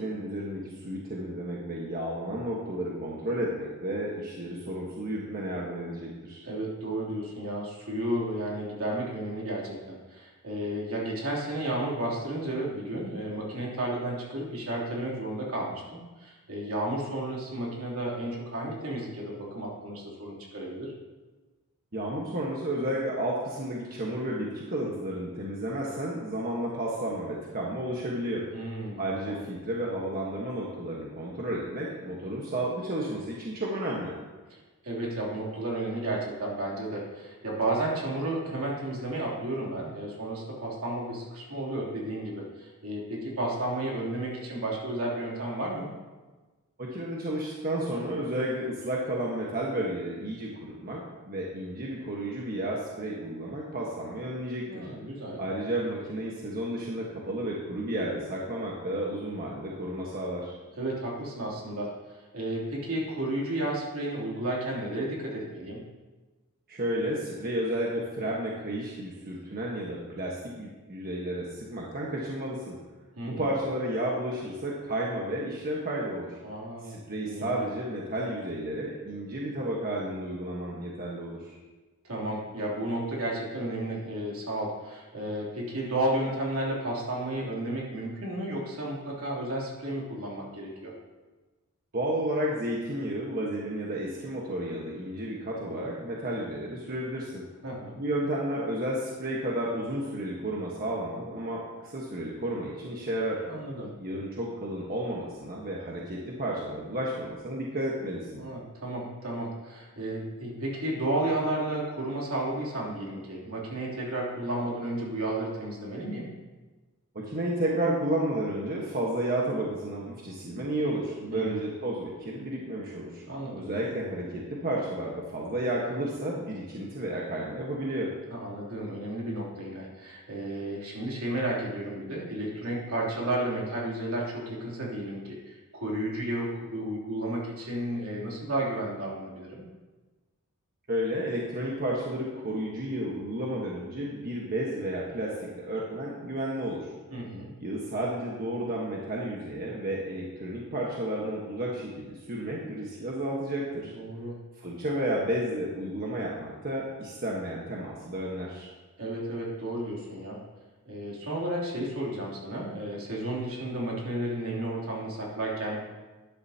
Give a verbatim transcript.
Makinenin üzerindeki suyu temizlemek ve yağlanan noktaları kontrol etmek de işleri sorunsuz yürütmene yardım edecektir. Evet, doğru diyorsun ya. Suyu, yani, gidermek önemli gerçekten. Eee, ya, geçen sene yağmur bastırınca bir gün, eee, makineyi tarladan çıkarıp işaretlemek zorunda kalmıştım. Eee, yağmur sonrası makinede en çok hangi temizlik ya da bakım atlanırsa sorun çıkarabilir? Yağmur sonrası özellikle alt kısımdaki çamur ve bitki kalıntılarını temizlemezsen zamanla paslanma ve tıkanma oluşabiliyor. Hımm, Ayrıca tamam. filtre ve havalandırma noktalarını kontrol etmek motorun sağlıklı çalışması için çok önemli. Evet ya, bu noktalar önemli gerçekten bence de. Ya, bazen çamuru hemen temizlemeye atlıyorum ben. Eee, sonrasında paslanma ve sıkışma oluyor dediğin gibi. Eee, peki paslanmayı önlemek için başka özel bir yöntem var mı? Makinede çalıştıktan sonra özellikle ıslak kalan metal bölgeleri iyice kurutmak ve ince bir koruyucu bir yağ spreyi uygulamak paslanmayı önleyecektir. Ha, güzel. Ayrıca makineyi sezon dışında kapalı ve kuru bir yerde saklamak da uzun vadede koruma sağlar. Evet, haklısın aslında. Eee, peki koruyucu yağ spreyini uygularken nelere dikkat etmeliyim? Şöyle, spreyi özellikle fren ve kayış gibi sürtünen ya da plastik yü- yüzeylere sıkmaktan kaçınmalısın. Hı Bu hı. parçalara yağ bulaşırsa kayma ve işlev kaybı olur. A! Spreyi İyiymiş. sadece metal yüzeylere ince bir tabaka halinde uygulaman yeterli olur. Tamam. Ya, bu nokta gerçekten önemli. Eee, sağ ol. Eee, peki doğal yöntemlerle paslanmayı önlemek mümkün mü yoksa mutlaka özel sprey mi kullanmak gerekiyor? Doğal olarak zeytinyağı, vazelin ya da eski motor yağını ince bir kat olarak metal yüzeylere sürebilirsin. Hı hı. Bu yöntemler özel sprey kadar uzun süreli koruma sağlamaz ama kısa süreli koruma için işe yarar. Anladım. Yağın çok kalın olmamasına ve hareketli parçalara bulaşmamasına dikkat etmelisin. A, tamam, tamam. Eee, iii, peki doğal yağlarla koruma sağladıysam diyelim ki makineyi tekrar kullanmadan önce bu yağları temizlemeli miyim? Makineyi tekrar kullanmadan önce fazla yağ tabakasını hafifçe silmen iyi olur. Hı hı. Böylece toz ve kir birikmemiş olur. Anladım. Özellikle hareketli parçalarda fazla yağ kalırsa birikinti veya kayma yapabiliyor. Ha, anladım. Önemli bir nokta yine. Eee, şimdi şeyi merak ediyorum bir de, elektronik parçalarla metal yüzeyler çok yakınsa diyelim ki, koruyucu yağı ku uygulamak için, eee, nasıl daha güvenli davranabilirim? Şöyle, elektronik parçaları koruyucu yağı uygulamadan önce bir bez veya plastikle örtmen güvenli olur. Hı hı. Yağı sadece doğrudan metal yüzeye ve elektronik parçalardan uzak şekilde sürmek riski azaltacaktır. Doğru. Fırça veya bezle uygulama yapmak da istenmeyen teması da önler. Evet, evet, doğru diyorsun ya. Eee, son olarak şeyi soracağım sana. Eee, sezon dışında makineleri nemli ortamda saklarken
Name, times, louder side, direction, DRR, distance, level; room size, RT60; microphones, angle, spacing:
voice 1, 0.0-6.4 21.9-28.5 29.0-34.1 46.8-54.9 55.4-60.5 66.7-72.8 73.2-76.4 76.8-81.5 91.9-97.4 98.0-103.4 104.0-108.4 117.1-123.2 123.5-128.1 140.9-146.9 147.6-153.9 154.6-158.7, right 1 dB, 40° right, -3 dB, 1.3 m, -32 dB
voice 2, 6.4-20.9 28.5-29.4 34.5-45.9 54.7-55.4 60.8-65.8 73.2-73.5 76.4-77.0 77.3-77.7 82.0-90.9 97.6-98.0 103.5-103.9 108.4-116.3 121.3-121.6 123.3-123.7 128.3-139.6 147.1-147.5 153.7-154.4 159.0-160.4 160.8-165.8, right 1 dB, 70° right, -4 dB, 3.1 m, -33 dB
12.5 x 10.5 x 2.9 m, 1.2 s
head